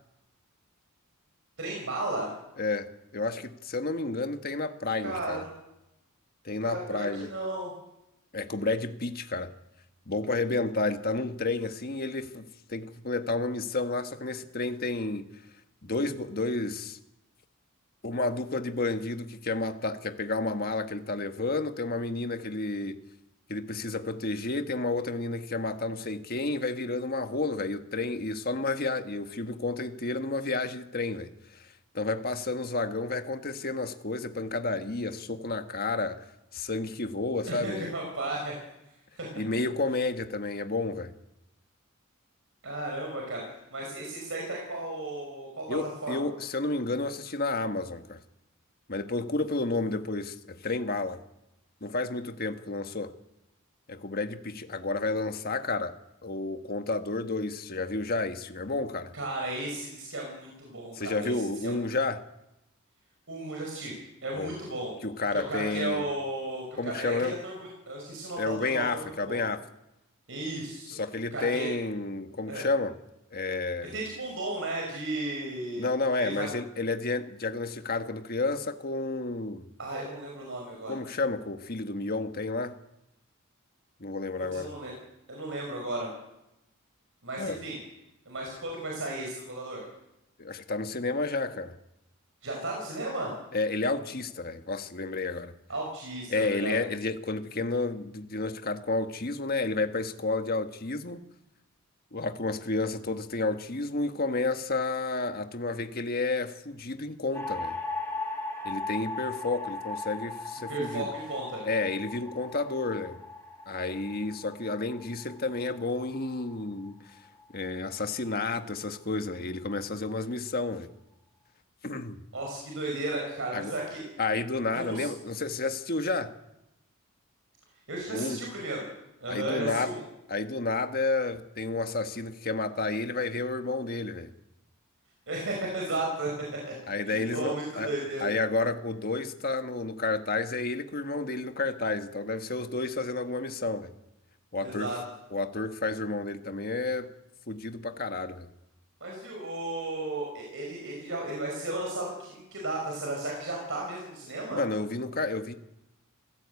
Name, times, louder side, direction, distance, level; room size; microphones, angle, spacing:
voice 1, 1.6-2.3 5.0-5.5 6.6-7.7 37.6-38.5 39.1-39.3 42.6-43.4 43.7-46.3 59.1-61.7 63.3-63.9 64.2-64.9 65.3-69.4 70.3-71.0 71.3-71.7 72.5-72.6 73.9-75.9 76.2-76.5 79.8-81.0 84.4-84.9 85.3-86.1 87.2-87.8 88.3-89.8 92.4-93.3 95.7-96.8 110.7-111.6 122.3-124.1 124.7-125.1 127.9-128.9 129.2-130.0 135.3-136.3 136.6-136.7 137.0-138.3 144.6-145.0 149.0-154.6, right 2 dB, 60° right, 5.8 m, -34 dB
voice 2, 2.6-5.4 6.4-7.3 8.3-9.5 10.1-15.3 15.8-17.0 18.0-23.0 23.5-31.7 31.9-36.2 36.5-37.9 39.3-41.1 45.7-48.2 48.9-51.2 51.8-53.1 53.9-55.9 56.2-59.1 60.9-62.2 64.3-64.5 65.0-66.0 66.8-67.4 68.4-69.6 70.9-72.9 73.3-73.9 75.8-79.7 80.9-82.7 84.0-84.7 87.4-87.6 90.4-91.7 93.5-95.5 96.3-101.2 102.1-107.8 108.6-111.1 111.6-113.2 113.7-117.0 117.5-120.9 121.8-122.2 123.5-123.7 124.2-126.3 128.1-128.4 129.3-129.9 130.3-134.3 136.9-137.9 138.2-143.9 144.5-144.9 145.3-147.1 147.5-148.5 154.5-155.5, left 3 dB, 45° left, 1.6 m, -31 dB
sound 1, 107.3-117.7, left 3 dB, 10° left, 4.0 m, -38 dB
26.5 x 17.0 x 8.5 m
head